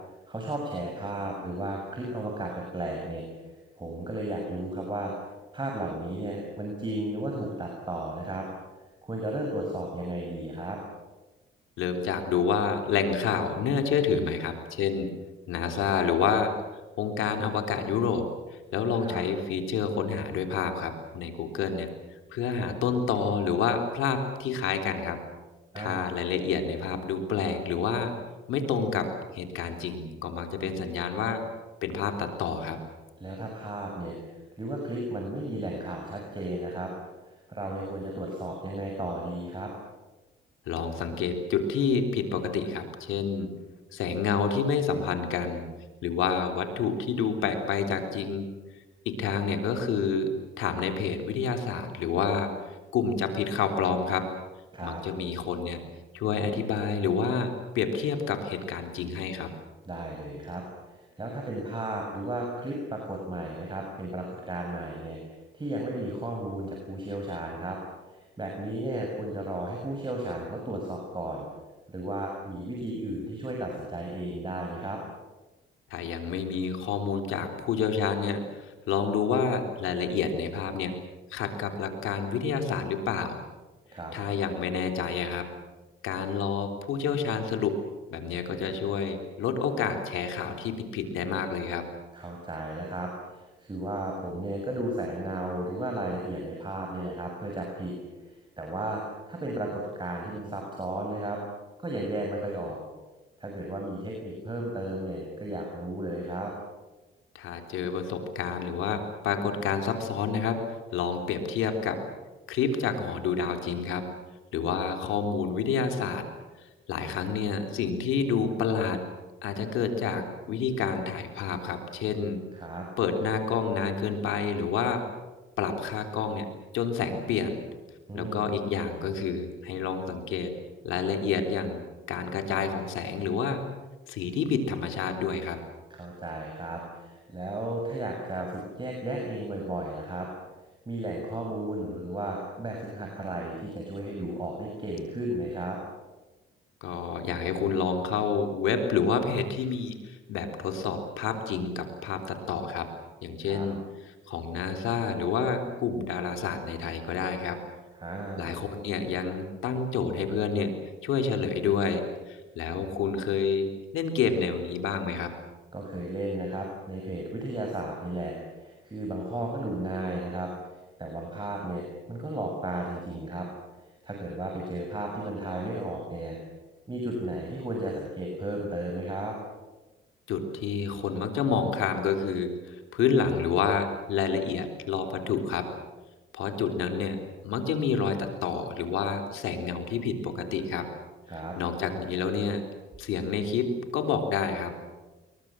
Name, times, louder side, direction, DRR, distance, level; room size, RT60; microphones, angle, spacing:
voice 1, 0.3-5.1 5.5-8.5 9.0-10.8 19.0-19.2 25.7-26.1 33.2-36.9 37.3-39.7 54.7-55.0 59.8-60.6 60.9-67.8 68.1-71.5 71.9-75.0 83.9-84.1 92.1-97.9 98.2-101.4 101.8-102.8 103.4-106.5 122.5-122.9 128.1-128.5 135.9-140.3 140.9-145.8 153.4-153.7 157.9-158.6 165.7-173.5 174.0-176.4 176.9-179.4 191.3-191.6, right 1 dB, 25° right, 1 dB, 6.9 m, -34 dB
voice 2, 11.8-15.1 15.5-16.6 17.0-18.3 18.7-21.9 22.3-25.2 25.8-28.2 28.5-31.5 31.8-32.8 40.7-43.5 43.9-45.7 46.0-48.5 49.1-52.5 52.9-54.3 54.8-55.8 56.1-59.5 75.9-80.9 81.3-83.4 84.1-85.5 86.0-87.8 88.1-91.9 107.4-110.6 110.9-112.0 112.5-114.1 114.5-116.3 116.9-119.0 119.4-122.4 123.0-125.1 125.6-126.5 126.7-127.6 128.1-130.5 130.8-131.8 132.1-133.7 134.1-135.6 146.8-152.9 153.2-153.8 154.3-157.6 158.4-160.8 161.0-165.3 180.3-185.7 186.3-187.2 187.4-190.9 191.6-192.7 193.0-194.7, left 6 dB, 90° left, 5 dB, 3.5 m, -29 dB
27.0 x 22.5 x 7.6 m, 1.2 s
cardioid pair, 90°, 20 cm